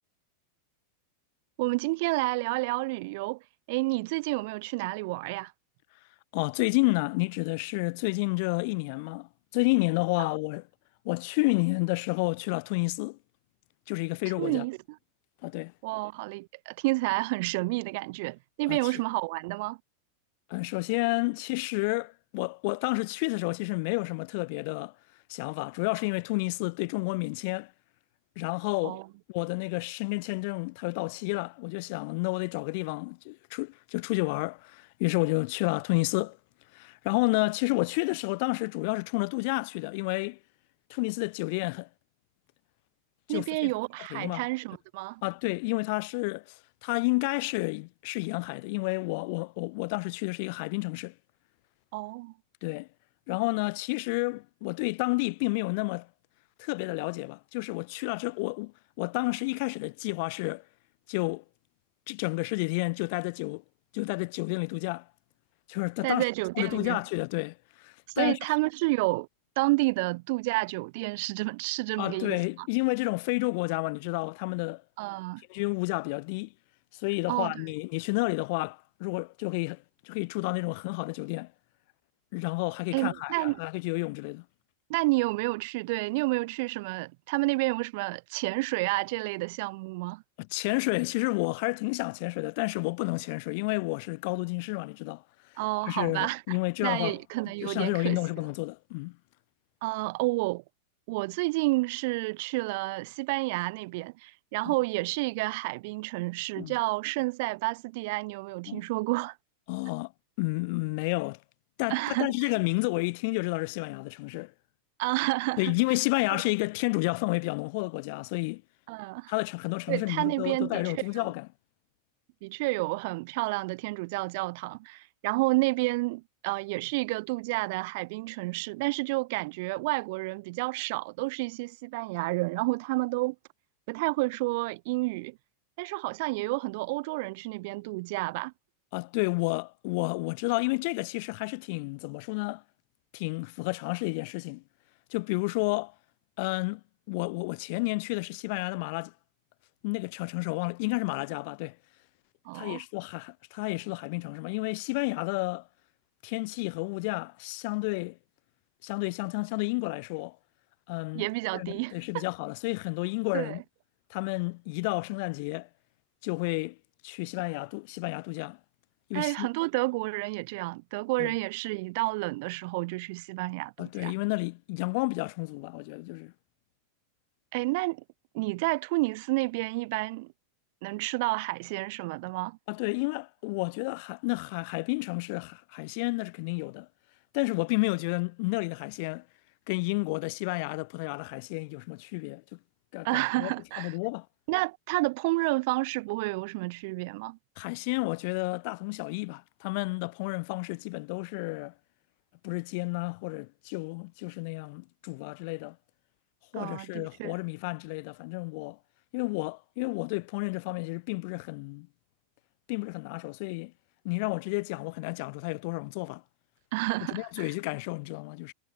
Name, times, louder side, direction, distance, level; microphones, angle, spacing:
voice 1, 1.6-3.4 3.7-5.5 14.4-14.8 15.8-19.8 28.8-29.0 43.3-45.2 51.9-52.3 66.0-67.0 68.2-69.3 69.6-72.7 75.0-75.4 77.3-77.5 82.9-83.6 84.9-90.2 95.6-96.4 96.8-98.2 99.8-100.6 101.1-109.4 111.9-112.3 115.0-115.7 116.3-116.4 118.9-119.3 119.9-121.3 122.4-133.4 133.9-135.4 135.8-138.5 152.5-152.8 161.1-162.2 163.3-163.6 169.1-174.1 177.5-178.0 178.3-180.3 180.8-182.6 193.0-193.9 194.5-197.4 206.5-207.3 216.7-217.5, right 24 dB, 50° right, 0.3 m, -30 dB
voice 2, 6.3-10.6 11.0-13.2 13.9-14.6 15.4-15.7 18.7-18.9 20.5-24.9 25.3-27.7 28.4-29.0 29.3-36.4 36.7-40.4 40.9-41.9 43.3-43.5 44.1-44.5 45.2-51.1 52.6-52.9 53.3-56.1 56.6-60.6 61.1-61.4 62.1-63.6 63.9-65.1 65.7-66.2 66.6-68.4 72.0-74.8 75.5-76.5 76.9-81.5 82.3-84.4 90.4-95.2 95.9-97.2 97.6-99.2 104.7-104.8 106.6-106.8 108.7-108.8 109.7-110.1 110.4-111.4 111.8-114.5 115.6-118.6 119.3-121.5 138.9-142.6 143.1-144.6 145.1-145.9 146.4-146.8 147.1-149.1 149.8-151.8 152.5-155.7 156.2-158.2 158.8-160.4 160.9-161.3 161.5-163.6 164.1-165.7 166.2-166.8 167.0-168.6 169.1-169.5 171.2-171.3 173.8-176.3 182.7-186.9 187.3-189.2 189.7-192.6 192.9-194.2 197.6-201.7 202.4-205.8 206.5-208.8 209.1-211.9 212.7-213.7 214.0-216.2 217.1-218.5, left 27 dB, 50° left, 0.9 m, -30 dB
figure-of-eight pair, 90°, 0 cm